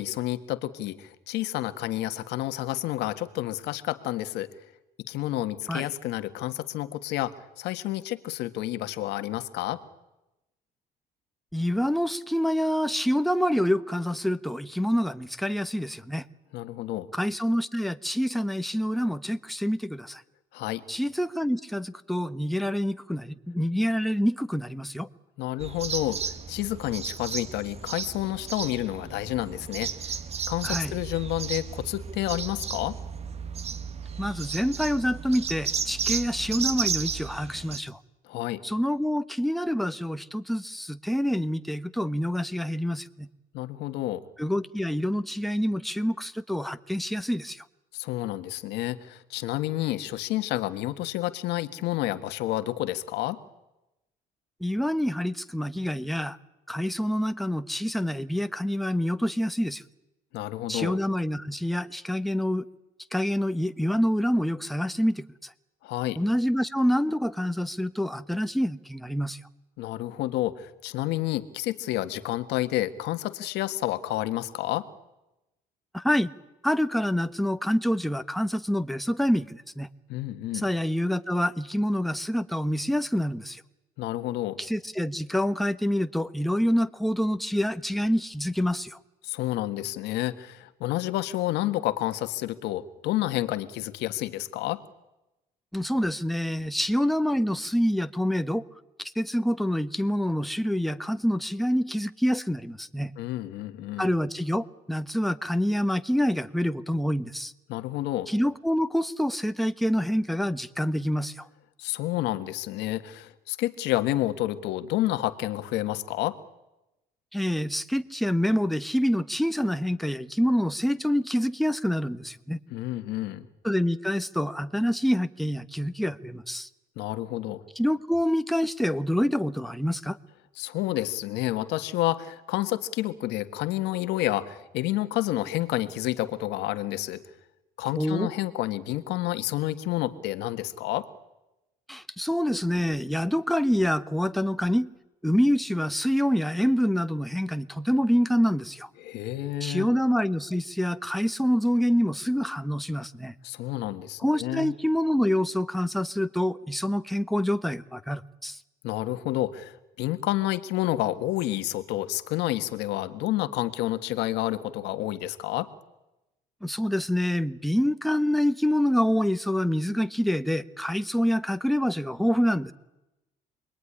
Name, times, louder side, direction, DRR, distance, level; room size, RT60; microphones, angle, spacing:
voice 1, 0.0-4.5 5.1-9.8 16.5-17.1 20.5-20.8 25.4-29.9 30.5-33.0 38.3-38.6 43.5-44.2 47.9-53.4 60.3-61.0 65.8-66.2 69.8-74.9 80.1-80.7 84.0-84.6 89.2-94.8 103.2-104.1 107.7-108.3 111.8-116.4 122.7-123.5 127.0-127.6 130.6-137.2 137.8-141.1 149.0-149.9 153.4-154.7 158.8-165.7, left 15 dB, 90° left, 9 dB, 1.7 m, -29 dB
voice 2, 11.5-16.2 17.1-20.2 20.9-25.1 30.6-30.9 34.2-38.0 38.6-43.3 44.4-47.6 54.6-56.4 56.7-59.8 60.7-62.6 63.1-65.5 66.2-69.4 75.9-76.3 76.6-79.9 80.5-83.6 84.6-89.0 95.7-98.6 99.0-103.1 104.0-107.5 108.3-111.5 117.3-122.6 123.6-126.7 127.8-130.2 138.0-138.3 141.9-144.9 145.2-148.9 149.6-153.3 154.2-158.6 166.6-172.7, equal, ahead, 10 dB, 1.2 m, -26 dB
sound 1, 25.6-37.8, right 6 dB, 40° right, 1.4 m, -33 dB
28.0 x 21.5 x 10.0 m, 0.97 s
cardioid pair, 110°, 17 cm